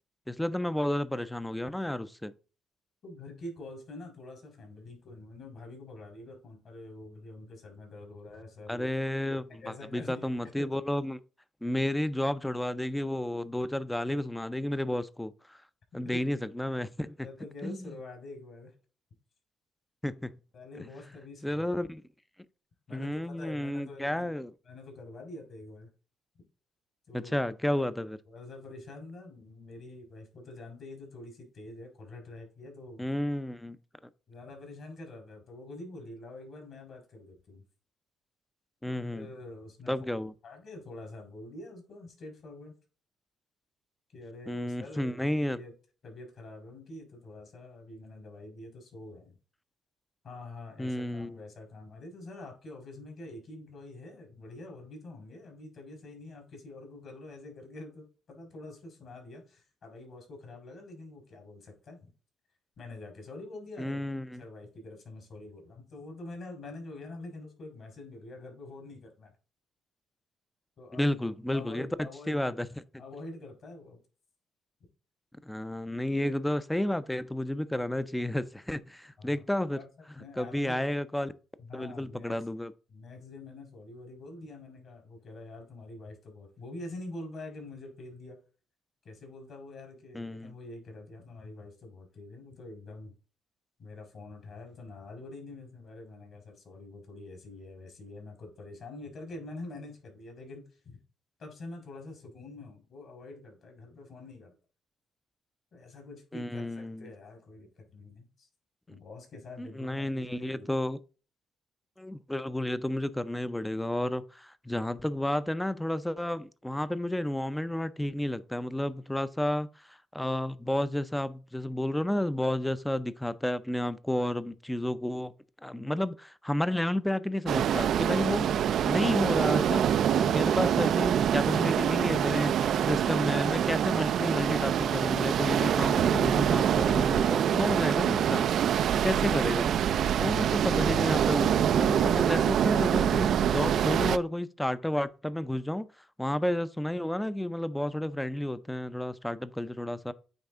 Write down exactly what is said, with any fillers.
इसलिए तो मैं बहुत ज्यादा परेशान हो गया हूं ना यार उससे। तो घर की कॉल्स पे ना थोड़ा सा फैमिली को इन्वॉल्व, भाभी को पकड़ा दिएगा फोन, अरे वो भैया उनके सर में दर्द हो रहा है सर, अरे वो ऐसे भाभी का ऐसे। तो मत ही बोलो, म- मेरी जॉब छुड़वा देगी वो, दो चार गाली भी सुना देगी मेरे बॉस को। दे ही नहीं सकता मैं। मैं तो कह रहा हूँ सुनवा दे एक बार, पहले बॉस तभी चलो। सुधरेगा। मैंने तो पता है, मैंने हम्म तो क्या? मैंने तो करवा दिया था एक बार। तो अच्छा, क्या हुआ था फिर? थोड़ा सा परेशान था। मेरी वाइफ को तो जानते ही, तो थोड़ी सी तेज है, खुरट टाइप की है, तो हम्म। ज्यादा परेशान कर रहा था, तो वो खुद ही बोली लाओ एक बार मैं बात कर लेती हूँ। तो हम्म। हम्म। फिर उसने तब क्या फोन हुआ? उठा के थोड़ा सा बोल दिया उसको स्ट्रेट फॉरवर्ड कि अरे वो सर हम्म। नहीं यार। तबीयत तबीयत खराब है उनकी, तो थोड़ा सा अभी मैंने दवाई दी है तो सो गए हैं। हाँ हाँ, ऐसा काम हम्म। वैसा काम, अरे तो सर आपके ऑफिस में क्या एक ही इम्प्लॉय है, बढ़िया और भी तो होंगे, अभी तबीयत सही नहीं है आप किसी और को कर लो ऐसे करके, तो पता थोड़ा उसको सुना दिया। हालांकि बॉस को खराब लगा, लेकिन वो क्या बोल सकता है। मैंने जाके सॉरी बोल दिया, हम्म। सर वाइफ की तरफ से मैं सॉरी बोल रहा हूँ, तो वो तो मैंने मैनेज हो गया ना, लेकिन उसको एक मैसेज मिल गया घर पे फोन नहीं करना है। तो अब बिल्कुल बिल्कुल, ये अवॉइड तो अच्छी अवॉइड बात है। अवॉइड करता है वो। हाँ, नहीं ये तो सही बात है, ये तो मुझे भी कराना चाहिए ऐसे। हाँ देखता हूँ करवा फिर, सकते हैं कभी हालांकि। आएगा कॉल तो हाँ, बिल्कुल पकड़ा नेक्स्ट दूंगा। नेक्स्ट डे मैंने सॉरी वॉरी बोल दिया, मैंने कहा, वो कह रहा यार तुम्हारी वाइफ तो बहुत, वो भी ऐसे नहीं बोल पाया कि मुझे फेल दिया, कैसे बोलता वो यार के, लेकिन हम्म। वो यही कह रहा था यार तुम्हारी वाइफ तो बहुत तेज है, वो तो एकदम मेरा फोन उठाया तो नाराज हो रही थी मेरे से। मेरे मैंने कहा सर सॉरी, वो थोड़ी ऐसी है वैसी है, मैं खुद परेशान हूँ, ये करके मैंने मैनेज कर दिया, लेकिन तब से मैं थोड़ा सा सुकून में हूँ, वो अवॉइड करता है, घर पे फोन नहीं करता। तो ऐसा कुछ भी कर सकते हम्म। हैं यार, कोई दिक्कत नहीं है। बॉस के साथ नहीं डिप्लोमेसी नहीं, ये चलेगी। तो बिल्कुल, ये तो मुझे करना ही पड़ेगा। और जहां तक बात है ना, थोड़ा सा वहां पे मुझे एनवायरनमेंट थोड़ा ठीक नहीं लगता है, मतलब थोड़ा सा बॉस जैसा, आप जैसे बोल रहे हो ना, बॉस जैसा दिखाता है अपने आप को और चीजों को, अ, मतलब हमारे लेवल पे आके नहीं समझता कि भाई वो नहीं हो रहा है, मेरे पास वैसी कैपेबिलिटी नहीं है मेरे सिस्टम में, मैं कैसे मल्टी मल्टीटास्किंग करूँ, मेरे को ये भी काम करना है वो भी काम करना है, तो हो जाएगा ना इंसान, कैसे करेगा? वो मुझे समझ ही नहीं आता उसको। मैं जैसे मैं मतलब जॉब छोड़ूं और कोई स्टार्टअप वार्टअप में घुस जाऊं, वहां पे जैसे सुना ही होगा ना कि मतलब बहुत थोड़े फ्रेंडली होते हैं, थोड़ा स्टार्टअप कल्चर थोड़ा सा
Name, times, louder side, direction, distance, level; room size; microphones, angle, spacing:
voice 1, 0.3-2.3 8.7-11.2 11.6-15.6 15.9-17.3 17.6-17.9 20.0-20.3 21.4-22.0 22.9-24.5 27.1-28.2 33.0-33.8 38.8-39.3 39.9-40.3 44.5-45.6 50.8-51.4 63.8-64.4 70.9-72.7 75.4-79.8 80.2-81.3 81.7-82.7 90.1-90.5 106.3-107.1 109.6-111.0 112.0-125.3 125.6-128.5 128.8-138.5 139.0-139.7 140.2-145.9 146.2-150.1, left 1 dB, 5° left, 0.5 m, -31 dB
voice 2, 3.0-10.7 17.2-18.7 20.5-21.7 22.9-25.9 27.1-27.3 27.7-27.8 28.3-33.1 34.3-37.6 38.9-40.1 40.4-42.7 44.1-45.7 46.0-49.3 50.2-62.1 62.8-64.1 64.4-69.3 70.8-71.3 71.5-74.0 79.2-79.4 79.8-79.9 80.2-80.8 81.6-82.4 82.9-88.4 89.0-93.1 93.8-101.0 101.4-104.5 105.7-108.5 108.9-110.7 139.1-139.3, left 2 dB, 60° left, 3.9 m, -46 dB
sound 1, 127.5-144.2, right 9 dB, 70° right, 0.3 m, -25 dB
8.9 x 3.5 x 3.6 m
cardioid pair, 90°, 0 cm